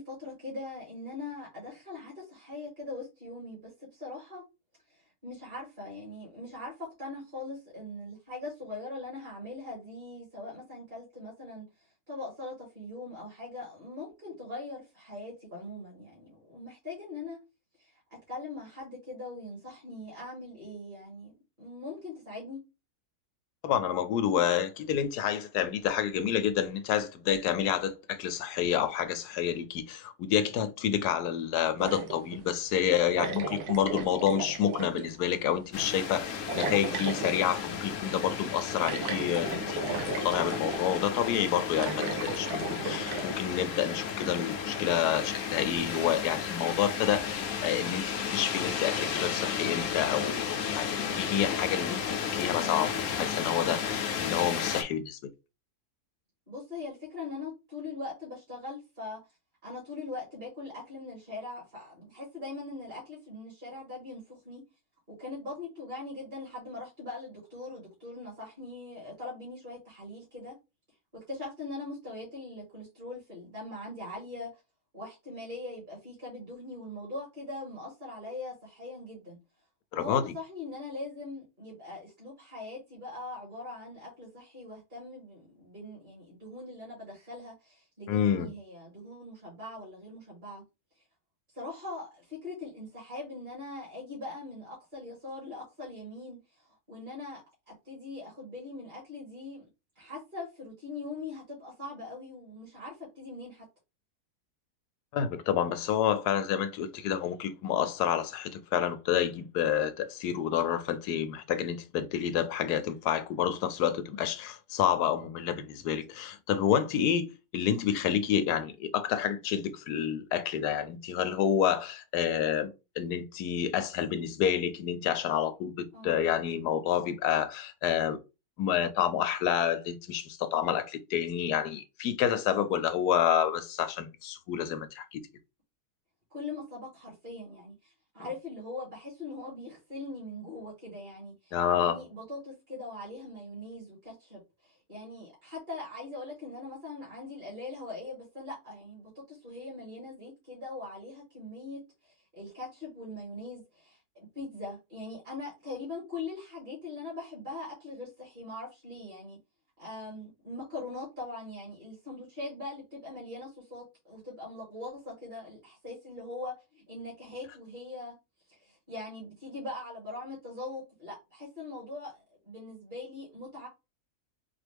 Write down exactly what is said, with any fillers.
فترة كده إن أنا أدخّل عادة صحية كده وسط يومي، بس بصراحة مش عارفة، يعني مش عارفة أقتنع خالص إن الحاجة الصغيرة اللي أنا هاعملها دي، سواء مثلًا كلت مثلًا طبق سلطة في اليوم أو حاجة، ممكن تغيّر في حياتي عمومًا يعني، ومحتاجة إن أنا أتكلم مع حد كده وينصحني أعمل إيه يعني، ممكن تساعدني؟ طبعًا أنا موجود، وأكيد اللي أنتِ عايزة تعمليه ده حاجة جميلة جدًا، إن أنتِ عايزة تبدئي تعملي عادات أكل صحية أو حاجة صحية ليكِ، ودي أكيد هتفيدِك على المدى الطويل، بس يعني ممكن يكون برضه الموضوع مش مقنع بالنسبة لِك أو أنتِ مش شايفة نتايج ليه سريعة، فممكن يكون ده برضه مأثّر عليكِ إن أنتِ مش مقتنعة بالموضوع، وده طبيعي برضه يعني ما تقلقيش منه. ممكن نبدأ نشوف كده المشكلة شكلها إيه، هو يعني الموضوع ابتدى آآ إن أنتِ تكتشفي إن أنتِ أكلِك غير صحّي إمتى، أو يعني إيه هي الحاجة اللي أنتِ بتاكليها مثلًا على طول حاسة إن هو ده إن هو مش صحّي بالنسبة لِك؟ بُص، هي الفكرة إن أنا طول الوقت باشتغل، فأنا طول الوقت باكل أكل من الشارع، فباحس دايمًا إن الأكل ف من الشارع ده بينفخني، وكانت بطني بتوجعني جدًا لحد ما رُحت بقى للدكتور، والدكتور نصحني طلب مني شوية تحاليل كده، واكتشفت إن أنا مستويات الكوليسترول في الدم عندي عالية، واحتمالية يبقى في كبد دهني، والموضوع كده مأثّر عليَّ صحيًا جدًا. وهو للدرجة دي! نصحني إن أنا لازم يبقى أسلوب حياتي بقى عبارة عن أكل صحي واهتم ب بإن يعني الدهون اللي أنا بادخّلها إمم. لجسمي هي دهون مشبعة والّا غير مشبعة. بصراحة فكرة الانسحاب إن أنا آجي بقى من أقصى اليسار لأقصى اليمين، وإن أنا أبتدي آخد بالي من أكلي دي، حاسة في روتين يومي هتبقى صعبة أوي ومش عارفة أبتدي منين حتى. فاهمِك طبعًا، بس هو فعلًا زي ما أنتِ قُلتِ كده، هو ممكن يكون مأثّر على صحتِك فعلًا وابتدى يجيب آه، تأثير وضرر، فأنتِ محتاجة إن أنتِ تبدّلي ده بحاجة تنفعِك، وبرضه في نفس الوقت ما تبقاش صعبة أو مملة بالنسبة لِك. طَب هو أنتِ إيه اللي أنتِ بيخلّيكِ يعني إيه أكتر حاجة بتشدِّك في الأكل ده؟ يعني أنتِ هل هو آآ إن أنتِ أسهل بالنسبة لِك، إن أنتِ عشان على طول بت آه. يعني الموضوع بيبقى آآ م طعمه أحلى، إن أنتِ مش مستطعمة الأكل التاني، يعني في كذا سبب والّا هو بس عشان السهولة زي ما أنتِ حكيتِ كده؟ كل ما سبق حرفيًا يعني، عارف اللي هو باحس إن هو بيغسلني من جوّه كده يعني، آه. يعني بطاطس كده وعليها مايونيز وكاتشب، يعني حتى عايزة أقول لك إن أنا مثلًا عندي القلاية الهوائية بس لأ، يعني بطاطس وهي مليانة زيت كده وعليها كمية الكاتشب والمايونيز، بيتزا، يعني أنا تقريبًا كل الحاجات اللي أنا باحبها أكل غير صحّي ما أعرفش ليه يعني، آمم، مكرونات طبعًا يعني الساندوتشات بقى اللي بتبقى مليانة صوصات وتبقى ملغوصة كده، الإحساس اللي هو النكهات وهي يعني بتيجي بقى على براعم التذوق، لأ، باحس الموضوع بالنسبة لي متعة.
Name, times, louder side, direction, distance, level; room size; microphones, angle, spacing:
voice 1, 0.0-4.4 4.9-17.4 17.8-22.6 56.5-59.2 59.6-64.6 65.1-70.6 71.1-74.6 74.9-79.4 79.9-90.6 91.5-97.4 97.7-99.7 100.0-103.6 125.9-126.2 136.3-159.4 159.8-168.2 168.5-172.2 172.4-173.7, left 2 dB, 30° right, 2.0 m, -41 dB
voice 2, 23.6-55.2 79.9-80.2 88.1-88.5 105.1-128.2 128.6-135.2 141.5-142.0, left 9 dB, 90° left, 1.1 m, -29 dB
sound 1, 31.8-32.4 33.2-35.1 36.5-37.5 38.8-40.9 41.7-43.3, right 3 dB, 75° right, 1.1 m, -34 dB
sound 2, 35.7-54.8, left 7 dB, 65° left, 0.9 m, -33 dB
4.1 x 2.4 x 3.3 m
omnidirectional pair, 1.7 m